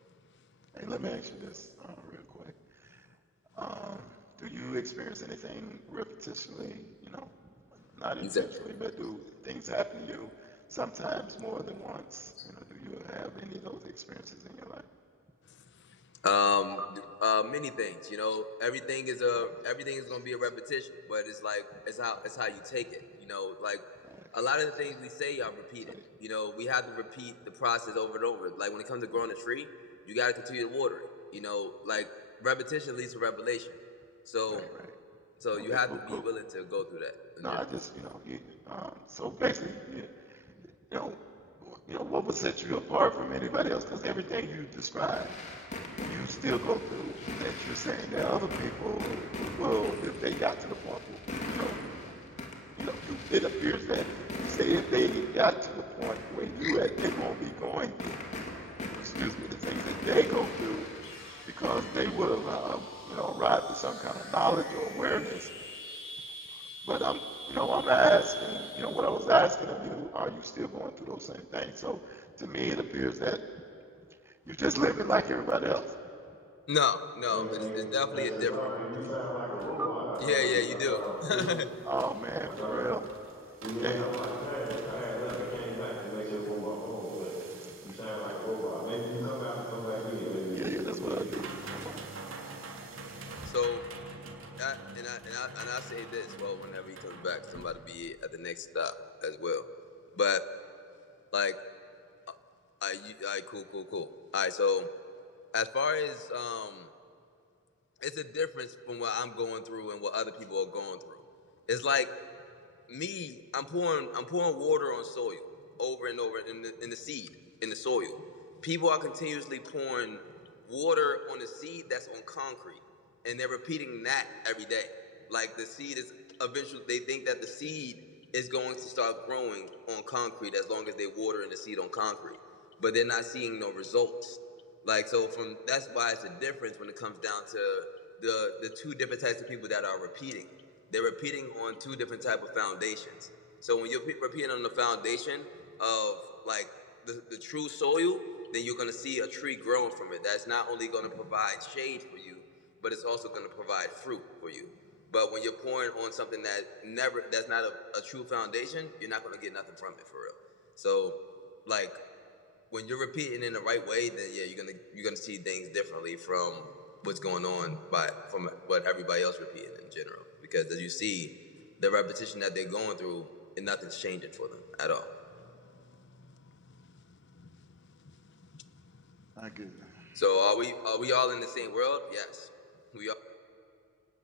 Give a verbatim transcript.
Hey, let me ask you this uh, real quick. Um, do you experience anything repetitionally, you know, not intentionally, but do things happen to you sometimes more than once? You know, do you have any of those experiences in your life? Um, uh, many things, you know, everything is a, everything is going to be a repetition, but it's like, it's how, it's how you take it, you know, like a lot of the things we say are repeated, you know, we have to repeat the process over and over. Like when it comes to growing a tree, you got to continue to water it, you know, like repetition leads to revelation. So, right, right. so you okay, have cool, to be cool. willing to go through that. No, I just, you know, you, um, so basically, you know, you know, what would set you apart from anybody else? Because everything you describe, you still go through, that you're saying that other people will, if they got to the point, you know, you know, it appears that you say if they got to the point where you at, they won't be going through, excuse me, the things that they go through, because they would have, uh, you know, arrived to some kind of knowledge or awareness. But I'm, you know, I'm asking, you know, what I was asking of you, are you still going through those same things? So to me, it appears that you're just living like everybody else. No, no, it's, it's definitely a different. Yeah, yeah, you do. Oh man, for real. Yeah. Yeah, yeah, that's what I do. So, I, and I and I and I say this, well, whenever he comes back, somebody be at the next stop as well. But like. All right, you, all right, cool, cool, cool. All right, so as far as, um, it's a difference from what I'm going through and what other people are going through. It's like me, I'm pouring, I'm pouring water on soil over and over in the, in the seed, in the soil. People are continuously pouring water on the seed that's on concrete, and they're repeating that every day. Like the seed is eventually, they think that the seed is going to start growing on concrete as long as they water in the seed on concrete. But they're not seeing no results. Like, so from, that's why it's a difference when it comes down to the, the two different types of people that are repeating. They're repeating on two different type of foundations. So when you're repeating on the foundation of like the, the true soil, then you're gonna see a tree growing from it. That's not only gonna provide shade for you, but it's also gonna provide fruit for you. But when you're pouring on something that never, that's not a, a true foundation, you're not gonna get nothing from it for real. So like, when you're repeating in the right way, then yeah, you're gonna you're gonna see things differently from what's going on by from what everybody else repeating in general. Because as you see, the repetition that they're going through, and nothing's changing for them at all. I get that. So are we are we all in the same world? Yes, we are.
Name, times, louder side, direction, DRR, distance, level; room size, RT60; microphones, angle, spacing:
voice 1, 0.7-2.5 3.6-4.0 4.4-7.3 8.0-8.3 8.8-9.2 9.4-10.3 10.7-12.3 12.6-14.8 36.1-36.2 37.4-40.1 40.9-41.1 41.6-45.4 46.1-51.2 51.4-51.8 52.8-54.1 54.4-58.2 58.9-60.9 61.6-65.5 66.9-72.0 72.4-73.4 74.5-75.8 79.8-79.9 81.9-83.0 83.8-84.0 90.5-92.0 179.4-179.8, right 1 dB, 10° right, 11 dB, 0.9 m, -32 dB
voice 2, 8.2-8.7 12.4-12.5 16.2-23.8 24.3-25.9 26.2-27.3 27.6-29.7 30.1-31.0 31.3-32.1 32.4-33.7 34.3-34.7 35.4-37.7 46.0-46.4 47.2-47.3 56.6-56.8 76.7-78.5 80.2-81.7 93.5-93.8 94.6-98.9 99.2-99.6 100.2-100.4 101.3-101.5 102.3-102.4 102.8-104.9 105.5-106.9 108.0-111.2 111.7-112.1 112.9-115.4 115.8-117.3 117.6-118.2 118.6-120.2 120.7-122.8 123.2-124.9 125.3-126.1 126.4-128.0 128.3-132.4 132.8-134.4 134.8-137.9 138.2-140.4 140.9-143.3 143.6-145.5 145.8-146.2 146.4-146.7 147.0-148.2 148.5-152.4 152.8-154.7 155.1-160.3 160.8-161.1 161.7-161.9 162.7-166.7 167.0-170.2 170.5-171.3 171.8-173.3 173.6-175.1 177.4-177.5 178.5-178.6 180.0-182.5 182.9-183.1, left 5 dB, 60° left, 15 dB, 0.8 m, -32 dB
sound 1, 45.1-62.6, left 1 dB, 35° left, 2.7 m, -40 dB
sound 2, 61.0-69.2, left 1 dB, 80° left, 7.1 m, -45 dB
voice 3, 77.3-77.7 78.1-81.4 82.4-82.8 83.6-87.3 87.8-91.1, equal, 20° left, -9 dB, 7.1 m, -35 dB
sound 3, 79.2-79.3 79.6-79.8 80.1-80.4 80.8-81.1 81.4-97.7, right 3 dB, 75° right, 3.3 m, -47 dB
30.0 x 19.5 x 8.4 m, 2.5 s
head